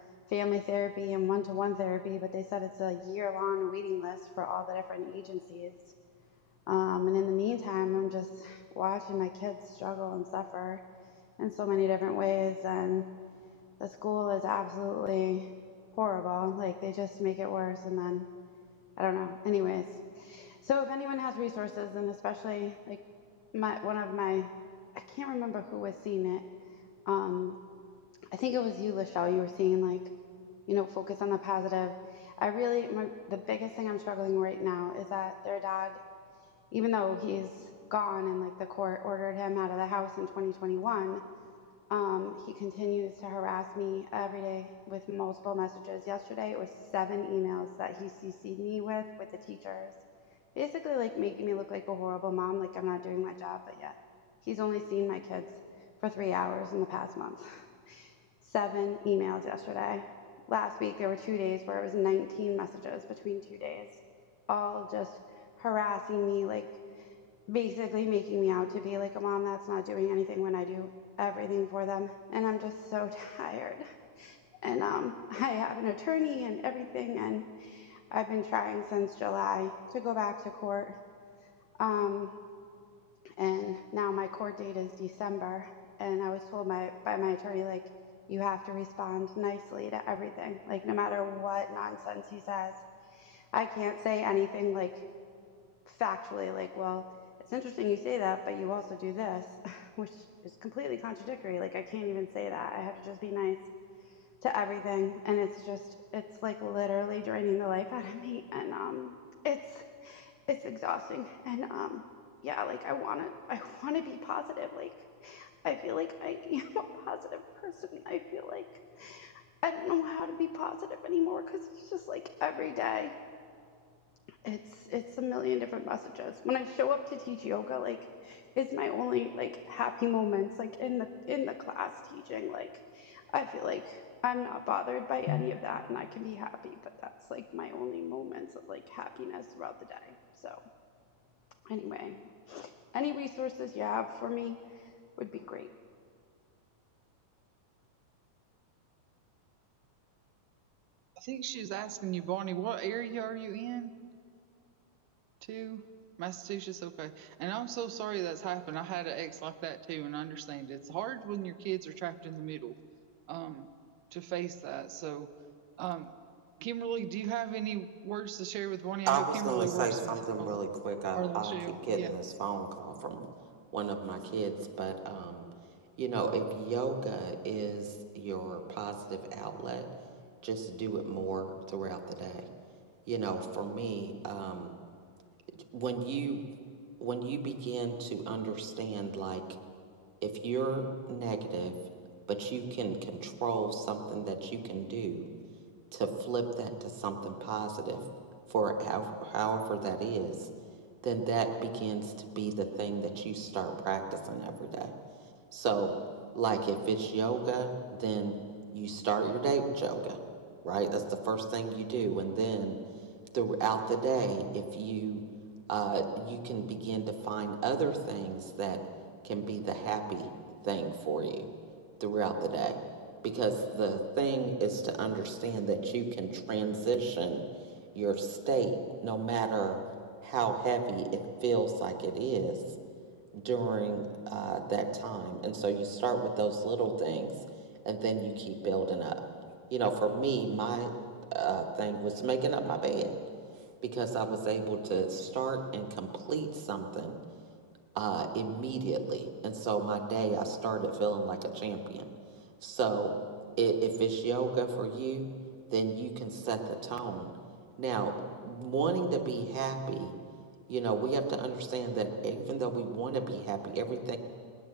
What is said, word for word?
family therapy and one-to-one therapy, but they said it's a year-long waiting list for all the different agencies. Um, and in the meantime, I'm just watching my kids struggle and suffer in so many different ways, and the school is absolutely horrible. Like, they just make it worse, and then, I don't know. Anyways, so if anyone has resources, and especially, like, my one of my, I can't remember who was seeing it, um, I think it was you, Lachelle, you were seeing, like, you know, focus on the positive. I really, my, the biggest thing I'm struggling right now is that their dad, even though he's gone and, like, the court ordered him out of the house in twenty twenty-one, um, he continues to harass me every day with multiple messages. Yesterday, it was seven emails that he C C'd me with, with the teachers. Basically, like, making me look like a horrible mom, like I'm not doing my job, but yet he's only seen my kids for three hours in the past month. Seven emails yesterday. Last week, there were two days where it was nineteen messages between two days, all just harassing me, like, basically making me out to be like a mom that's not doing anything when I do everything for them. And I'm just so tired. And um, I have an attorney and everything, and I've been trying since July to go back to court. Um, and now my court date is December, and I was told my, by my attorney, like, you have to respond nicely to everything, like, no matter what nonsense he says. I can't say anything, like, factually, like, well, it's interesting you say that, but you also do this, which is completely contradictory. Like, I can't even say that. I have to just be nice to everything, and it's just, it's like literally draining the life out of me, and um, it's, it's exhausting, and um, yeah, like, I want to, I want to be positive. Like, I feel like I am a positive person. I feel like I don't know how to be positive anymore, because it's just like every day, it's it's a million different messages. When I show up to teach yoga, like, it's my only, like, happy moments, like, in the in the class teaching. Like, I feel like I'm not bothered by any of that, and I can be happy, but that's, like, my only moments of, like, happiness throughout the day. So anyway, any resources you have for me would be great. I think she was asking you, Bonnie, what area are you in? Two? Massachusetts, okay. And I'm so sorry that's happened. I had an ex like that too, and I understand it's hard when your kids are trapped in the middle um, to face that. So, um, Kimberly, do you have any words to share with Bonnie? I, I was Kimberly going to say something really quick. I, I keep getting yeah. this phone call from one of my kids, but um, you know, if yoga is your positive outlet, just do it more throughout the day. You know, for me, um, when you when you begin to understand, like, if you're negative, but you can control something that you can do to flip that to something positive, for how, however that is, then that begins to be the thing that you start practicing every day. So, like, if it's yoga, then you start your day with yoga, right? That's the first thing you do. And then throughout the day, if you uh, you can begin to find other things that can be the happy thing for you throughout the day. Because the thing is to understand that you can transition your state no matter how heavy it feels like it is during uh, that time. And so you start with those little things, and then you keep building up. You know, for me, my uh, thing was making up my bed, because I was able to start and complete something uh, immediately. And so my day, I started feeling like a champion. So if it's yoga for you, then you can set the tone. Now, wanting to be happy, you know, we have to understand that even though we want to be happy, everything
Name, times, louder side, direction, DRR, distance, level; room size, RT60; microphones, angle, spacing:
voice 1, 0.3-5.8 6.7-10.8 11.4-13.1 13.8-15.5 15.9-18.3 19.0-19.9 20.2-23.0 23.5-24.5 24.9-26.4 27.1-27.6 28.3-30.0 30.7-36.0 36.7-41.2 41.9-49.9 50.6-53.9 54.4-55.5 56.0-58.1 58.4-60.1 60.5-63.9 64.5-66.7 66.9-67.1 67.5-70.9 71.2-81.0 81.8-82.3 83.2-85.7 86.0-87.8 88.3-92.7 93.1-94.9 95.9-97.0 97.5-103.6 104.0-109.2 109.4-112.0 112.4-114.9 115.2-118.6 119.0-119.3 119.6-123.1 124.3-132.7 132.9-140.6 141.6-144.9 145.2-145.7, left 10 dB, 85° left, 9 dB, 1.4 m, -34 dB
voice 2, 151.2-153.9 155.5-155.8 156.2-162.7 163.3-163.7 164.1-165.3 165.8-166.1 166.6-170.6 171.1-172.1, right 12 dB, 90° right, 12 dB, 2.4 m, -37 dB
voice 3, 169.1-173.3 173.7-175.5 176.0-179.9 180.4-182.5 183.1-184.7 185.7-186.4 187.0-189.4 190.2-191.8 192.3-195.3 195.9-198.0 198.5-200.5 201.0-204.9 205.5-206.0 206.3-207.7 208.0-208.4 208.7-210.2 210.6-212.8 213.3-215.2 215.7-218.8 219.2-220.3 220.6-221.5 222.0-222.8 223.2-229.8 230.2-232.6 233.3-237.4 237.9-239.2 239.7-240.9 241.3-243.1 243.8-247.2 248.0-252.1 252.6-253.2 253.6-255.3 255.7-257.3 257.8-258.2 258.4-260.2 260.7-264.2, right 5 dB, 60° right, 5 dB, 2.1 m, -32 dB
20.0 x 19.5 x 7.8 m, 2.2 s
omnidirectional pair, 3.7 m